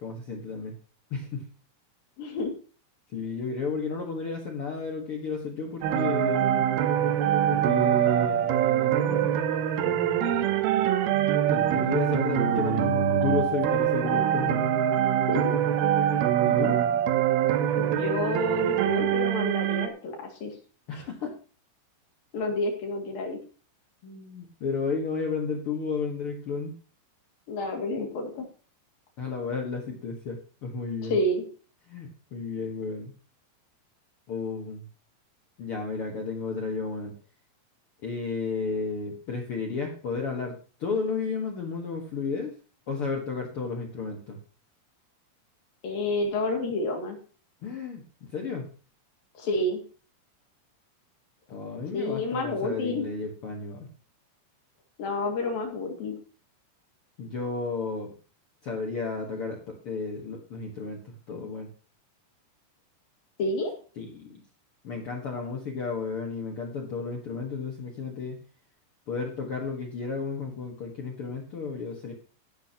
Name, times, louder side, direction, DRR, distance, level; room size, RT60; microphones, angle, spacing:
voice 1, 0.0-0.7 1.1-1.5 3.1-6.7 7.5-9.3 9.8-10.4 11.5-14.6 16.4-16.8 20.9-21.3 24.0-26.7 29.2-31.2 31.9-33.1 34.3-34.8 35.6-37.1 38.0-42.5 42.9-44.4 47.6-48.7 51.5-53.9 57.2-58.1 58.6-61.7 64.0-64.4 64.8-68.4 69.1-72.1, left 4 dB, 85° left, 1 dB, 1.2 m, -33 dB
voice 2, 2.2-2.5 15.3-15.6 17.8-20.5 22.3-23.4 27.5-28.5 31.1-31.4 45.8-47.2 49.4-49.8 51.9-53.1 55.0-56.2 63.4-63.7, left 2 dB, 60° left, 2 dB, 3.8 m, -29 dB
sound 1, 5.8-19.9, right 10 dB, 70° right, 2.6 m, -24 dB
15.5 x 11.0 x 2.9 m, 0.38 s
omnidirectional pair, 5.1 m